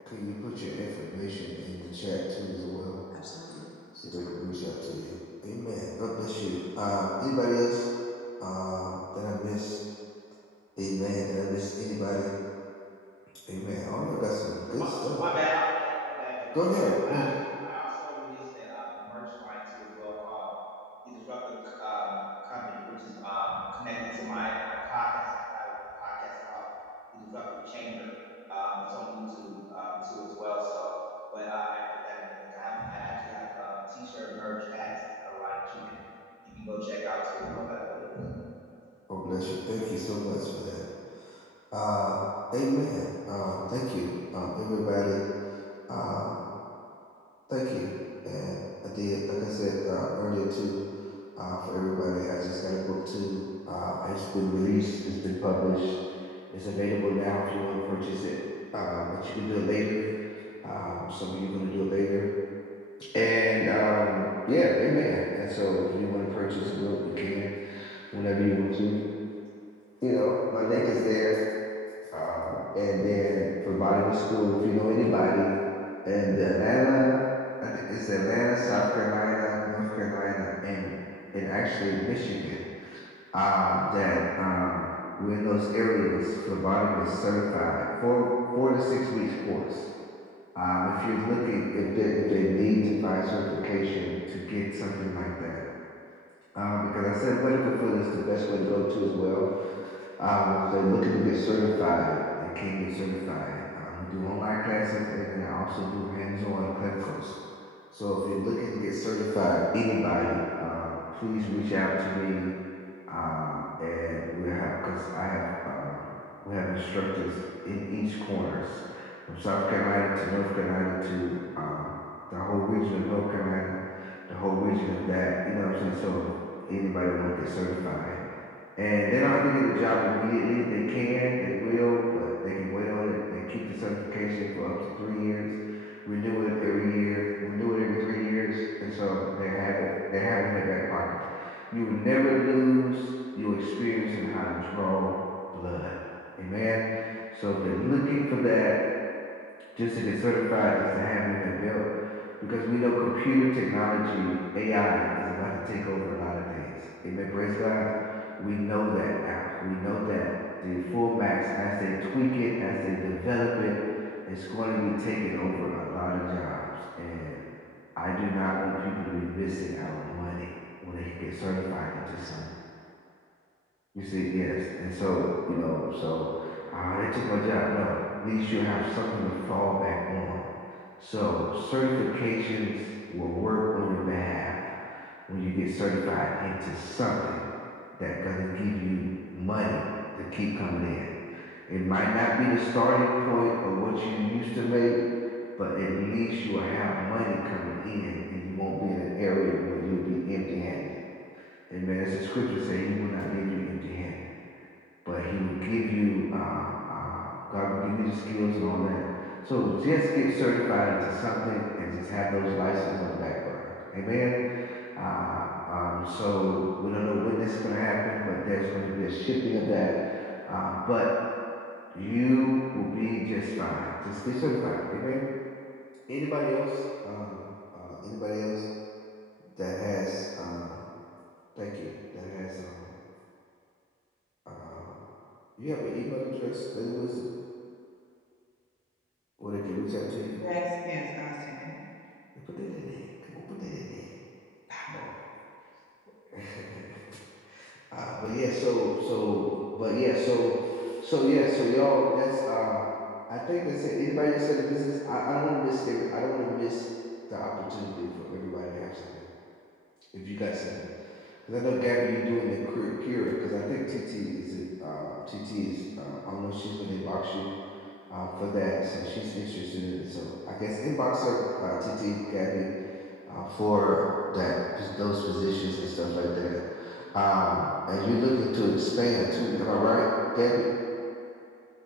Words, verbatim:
Can you put your information in the chat too as well? Absolutely. So they can reach out to you. Amen. God bless you. Um, anybody else um, that I missed? Amen. Did I miss anybody? Amen. Oh, you got some good my, stuff. My bad. My bad. My bad. Go ahead. So I, I also released a uh, merch line too as well called the Disruptive um, Company, which is um, connected to my my podcast. I got a podcast called The Disruptive Chamber. Um, it's on YouTube um, too as well. So, but uh, I put that in the link. I have I actually have uh, t-shirt, merch, hats, a line that you can you can go check out too as well. That I put in the link. Oh, bless you. Thank you so much for that. Uh, amen. Uh, thank you, um, everybody. Um, thank you. And I did, like I said uh, earlier too, uh, for everybody, I just got a book too. Uh, it's been released. It's been published. It's available now if you want to purchase it. Uh, but you can do it later. Um, some of you are going to do it later. And um, yeah, amen. And so if you want to purchase a book, you can whenever you want to. You know, my link is there. Uh, and then for Bible School, if you know anybody in Atlanta, I think it's Atlanta, South Carolina, North Carolina, and, and actually Michigan, uh, that um, we're in those areas for Bible certified, four, four to six weeks course. Um, if you're looking, if they, if they need to find certification to get something like that. Um, because I said medical field is the best way to go to as well. Um, if they're looking to get certified, they can get certified. Um, we do online classes and I also do hands-on clinicals. So if you're looking to get certified, anybody, uh, please reach out to me. Um, and we have, because I have, uh, we have instructors in each corners, from South Carolina to North Carolina to um, the whole region of North Carolina, the whole region of that, you know what I'm saying? So anybody want to get certified. And they don't have to get a job immediately. They can, they will, but they can wait on it. They keep the certification for up to three years. Renew it every year. Renew it every three years. And so they have it. They have it in their back pocket. You will never lose your experience in how to draw blood. Amen. So if they're looking for that, just to get certified, just to have it in their belt, because we know computer technology, A I, is about to take over a lot of things. Amen. Praise God. We know that now. We know that the fullbacks, as they tweak it, as they develop it, it's going to be taking over a lot of jobs. And I do not want people to be missing out on money when they can get certified into something. You see, yes. And so, you know, so, ah, they took my job. No, at least you have something to fall back on. So, certifications will work on your behalf when you get certified into something that's going to give you money to keep coming in. It might not be the starting point of what you used to make, but at least you will have money coming in and you won't be in an area where you'll be empty-handed. Amen. As the scripture says, he will not leave you empty-handed, but he will give you, uh, uh, God will give you the skills and all that. So just get certified into something and just have those licenses on the back burner. Amen. Uh, Um, so we don't know when this is going to happen, but there's going to be a shifting of that. Uh, but you will be just fine. Just get certified. Amen. Anybody else? Um, uh, anybody else that has? Um, thank you. That has. Um, uh, you have an email address, Lady Wisdom, where they can reach out to you. Yes, yes, I'll send it. Put that in there. Come on, put that in there. Come on. uh, but yeah, so so but yeah, so so yeah, so y'all, that's uh I think that's it. Anybody that said the business, I, I don't want to miss every, I don't want to miss the opportunity for everybody to have something. If you got something, because I know Gabby, you're doing the career period. Because I think T T is it, uh, T T is uh, I don't know if she's gonna inbox you uh, for that, so she's interested in it. So I guess inbox her, uh, T T, Gabby. Uh, for that, those positions and stuff like that. Um, and you're looking to expand too, am I right, Gabby?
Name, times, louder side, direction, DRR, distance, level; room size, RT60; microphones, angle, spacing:
voice 1, 0.1-3.0 3.3-3.6 3.9-5.2 5.4-7.8 8.4-9.8 10.8-12.3 13.5-15.2 16.5-17.3 39.1-40.8 41.1-41.4 41.7-42.2 42.5-46.4 47.5-47.9 48.2-58.4 58.7-62.3 63.1-69.0 70.0-71.4 72.1-75.5 76.0-77.2 77.6-80.9 81.3-83.0 83.3-84.9 85.2-89.9 90.5-95.6 96.5-107.3 107.9-112.5 113.1-116.1 116.4-117.4 117.6-121.9 122.3-126.3 126.6-128.4 128.8-145.2 145.5-146.0 146.4-148.8 149.8-160.3 160.6-167.4 168.0-172.5 174.0-180.5 181.0-187.4 188.0-189.8 190.1-195.3 195.6-201.0 201.3-204.7 205.1-221.1 221.9-225.2 226.1-227.5 227.7-228.7 229.6-230.9 231.6-232.9 234.5-235.0 235.6-237.3 239.4-240.4 242.5-244.1 244.9-245.1 246.3-247.2 247.5-252.9 253.3-256.9 257.3-259.2 260.1-267.5 268.1-280.6, left 1 dB, 25° left, -7 dB, 0.4 m, -29 dB
voice 2, 3.1-3.6 240.3-241.8 244.7-244.8, left 1 dB, 75° left, -3 dB, 0.6 m, -35 dB
voice 3, 15.2-20.5 21.0-22.2 22.5-25.7 26.0-26.7 27.1-28.1 28.5-30.9 31.3-36.0 36.4-38.4 39.2-39.3, equal, 10° right, -9 dB, 0.9 m, -35 dB
4.0 x 3.5 x 2.9 m, 2.5 s
head